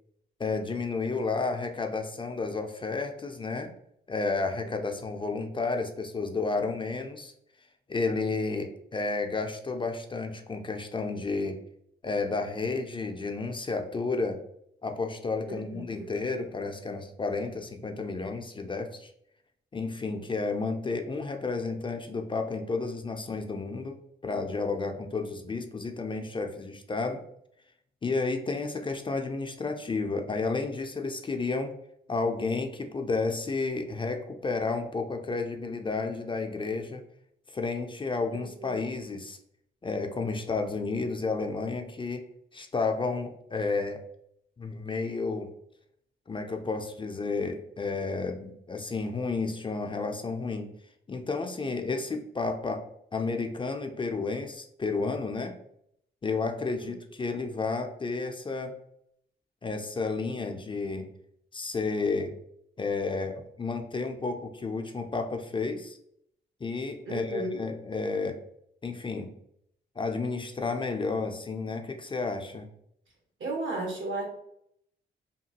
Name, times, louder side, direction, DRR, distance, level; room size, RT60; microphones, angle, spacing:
voice 1, 0.4-3.7 4.1-7.3 7.9-11.6 12.0-14.4 14.8-19.1 19.7-24.0 24.2-27.2 28.0-31.8 32.1-37.0 37.5-39.4 39.8-42.2 42.5-44.0 44.6-45.5 46.3-50.7 51.1-52.8 53.1-55.6 56.2-58.7 59.6-61.1 61.5-62.3 62.8-66.0 66.6-68.4 68.8-69.3 70.0-72.7, left 3 dB, 25° left, 5 dB, 0.3 m, -31 dB
voice 2, 15.5-16.1 38.3-38.8 51.6-51.8 56.8-57.0 67.0-67.6 73.4-74.2, right 2 dB, 75° right, -1 dB, 1.1 m, -35 dB
2.9 x 2.3 x 2.7 m, 0.72 s
cardioid pair, 70°, 20 cm